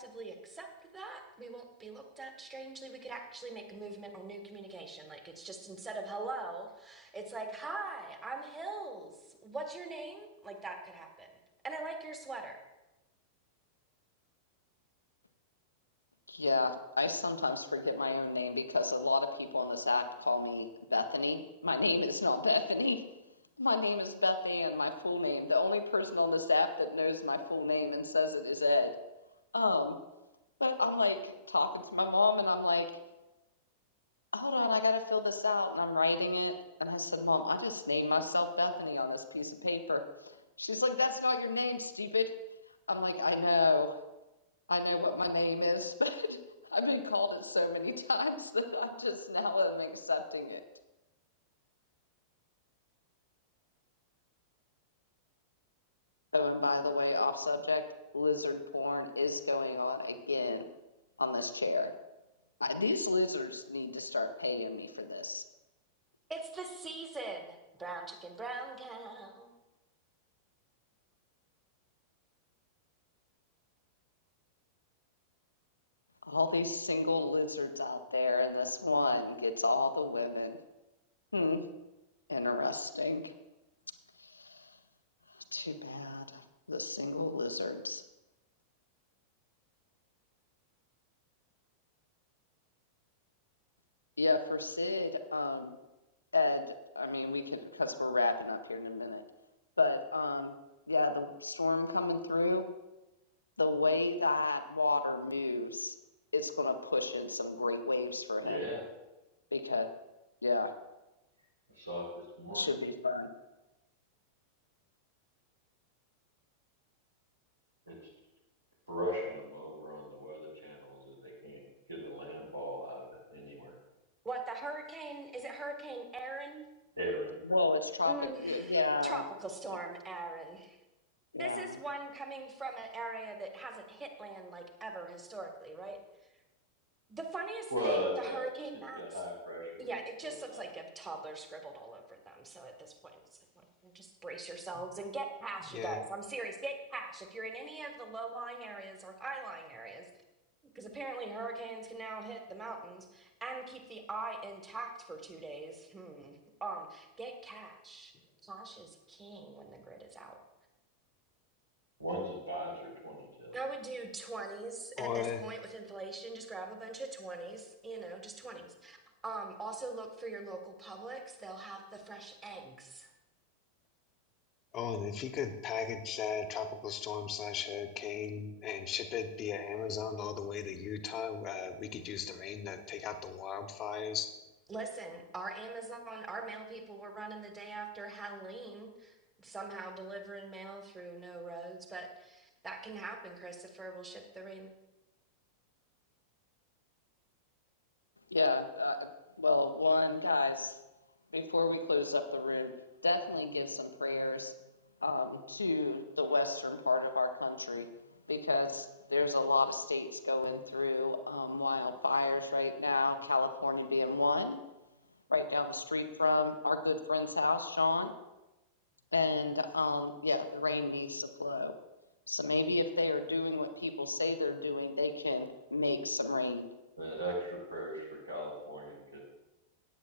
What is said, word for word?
accept that, we won't be looked at strangely. We could actually make a movement or new communication. Like, it's just instead of hello, it's like, hi, I'm Hills. What's your name? Like, that could happen. And I like your sweater. Yeah, I sometimes forget my own name because a lot of people on this app call me Bethany. My name is not Bethany. My name is Bethany and my full name. The only person on this app that knows my full name and says it is Ed. Um, but I'm like talking to my mom and I'm like, hold on, I gotta fill this out. And I'm writing it. And I said, Mom, I just named myself Bethany on this piece of paper. She's like, that's not your name, stupid. I'm like, I know. I know what my name is, but I've been called it so many times that I'm just now I'm accepting it. Oh, and by the way, off subject, lizard porn is going on again on this chair. I, these lizards need to start paying me for this. It's the season. Brown chicken, brown cow. All these single lizards out there, and this one gets all the women. Hmm, interesting. Too bad, the single lizards. Yeah, for Sid, um, Ed, I mean, we can, because we're wrapping up here in a minute, but um, yeah, the storm coming through, the way that water moves, it's going to push in some great waves for him. Yeah. Because, yeah. I saw it this morning. Should be fun. It's brushing them over on the weather channels and they can't get the landfall out of it anywhere. What, the hurricane? Is it Hurricane Aaron? Aaron. Well, it's tropical. Mm. Yeah. Tropical storm Aaron. This yeah. is one coming from an area that hasn't hit land like ever historically, right? The funniest well, thing, the hurricane maps, yeah, it just looks like a toddler scribbled all over them. So at this point, it's like, well, just brace yourselves and get cash, you yeah. guys. I'm serious, get cash. If you're in any of the low-lying areas or high-lying areas, because apparently hurricanes can now hit the mountains and keep the eye intact for two days. Hmm. Um, get cash. Cash is king when the grid is out. One's a five or twenty-two. I would do twenties at oh, this yeah. point with inflation. Just grab a bunch of twenties, you know, just twenties. Um, also look for your local Publix. They'll have the fresh eggs. Oh, and if you could package that tropical storm slash hurricane and ship it via Amazon all the way to Utah, uh, we could use the rain to take out the wildfires. Listen, our Amazon, our mail people were running the day after Halloween, somehow delivering mail through no roads, but that can happen. Christopher will ship the rain. Yeah, uh, well, one, guys, before we close up the room, definitely give some prayers um, to the western part of our country, because there's a lot of states going through um, wildfires right now, California being one, right down the street from our good friend's house, Sean. And um, yeah, the rain needs to flow. So maybe if they are doing what people say they're doing, they can make some rain. And extra prayers for California, because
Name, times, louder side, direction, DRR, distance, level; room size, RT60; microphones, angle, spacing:
voice 1, 0.0-11.3 11.6-12.6 66.3-69.5 124.2-126.7 128.0-130.8 131.4-136.0 137.1-139.2 139.8-150.1 150.7-158.1 158.4-160.4 163.5-173.1 184.7-194.7, right 3 dB, 15° right, 4 dB, 1.6 m, -42 dB
voice 2, 16.3-23.0 23.6-28.9 29.5-30.0 30.6-32.9 34.3-36.5 36.8-40.3 40.6-42.3 42.9-44.0 44.7-46.4 46.7-50.6 56.3-57.8 58.1-60.7 61.2-61.9 62.6-65.4 76.2-80.6 81.3-81.6 82.3-83.2 84.2-84.7 85.5-88.0 94.2-95.7 96.3-99.2 99.8-100.5 100.9-102.6 103.6-105.9 106.3-108.6 109.5-109.9 110.4-110.7 112.5-113.3 127.5-128.1 128.4-129.2 131.3-131.8 198.3-199.1 199.4-200.8 201.3-202.7 203.0-204.5 205.0-207.9 208.3-214.6 215.3-218.1 219.1-221.7 222.3-226.7, left 3 dB, 80° left, 9 dB, 0.6 m, -31 dB
voice 3, 108.4-108.8 111.7-112.7 117.9-118.0 118.9-121.6 121.9-123.7 127.0-127.4 137.7-138.4 138.7-140.6 162.0-163.6 227.0-229.2, equal, 85° right, -2 dB, 3.6 m, -38 dB
voice 4, 165.0-165.4 174.7-184.3, left 7 dB, 35° left, 8 dB, 1.0 m, -37 dB
16.5 x 9.2 x 2.4 m, 0.99 s
figure-of-eight pair, 90°, 0 cm